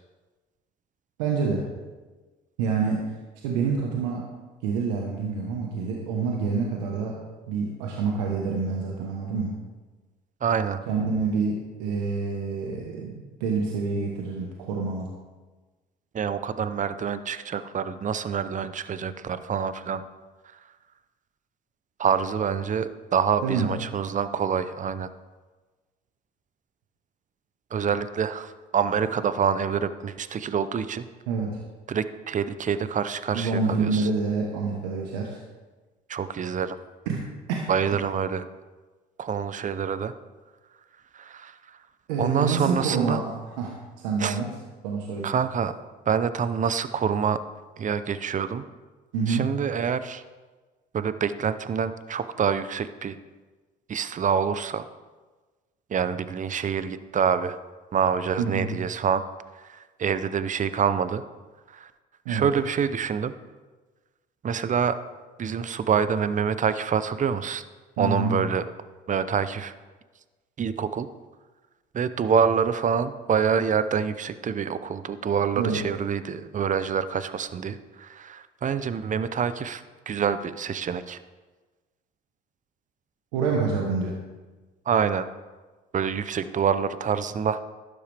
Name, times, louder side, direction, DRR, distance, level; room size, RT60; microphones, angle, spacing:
voice 1, 1.2-1.7 2.6-3.0 3.4-4.3 4.6-7.2 7.5-9.6 10.9-15.1 23.4-23.7 31.3-31.6 33.3-35.4 37.1-37.2 37.5-37.7 42.1-44.6 44.8-45.3 49.1-49.5 58.4-58.7 62.2-62.5 68.0-68.4 75.5-75.8 83.3-84.1, right 4 dB, 85° right, 0 dB, 1.2 m, -27 dB
voice 2, 10.4-10.8 16.1-20.0 22.0-25.1 27.7-31.1 31.9-34.1 36.1-36.8 37.7-38.4 39.2-40.1 41.1-41.5 42.2-43.2 44.2-44.4 45.2-45.7 46.1-47.4 47.8-48.6 49.3-50.2 50.9-53.2 53.9-54.8 55.9-57.6 57.9-59.2 59.7-61.2 61.7-61.9 62.3-63.3 64.4-65.0 65.4-67.6 68.0-68.6 69.1-69.7 70.6-71.1 71.9-81.2 84.9-85.3 85.9-87.6, right 7 dB, 40° right, 13 dB, 0.7 m, -26 dB
12.0 x 10.5 x 3.4 m, 1.3 s
hypercardioid pair, 65°, 21 cm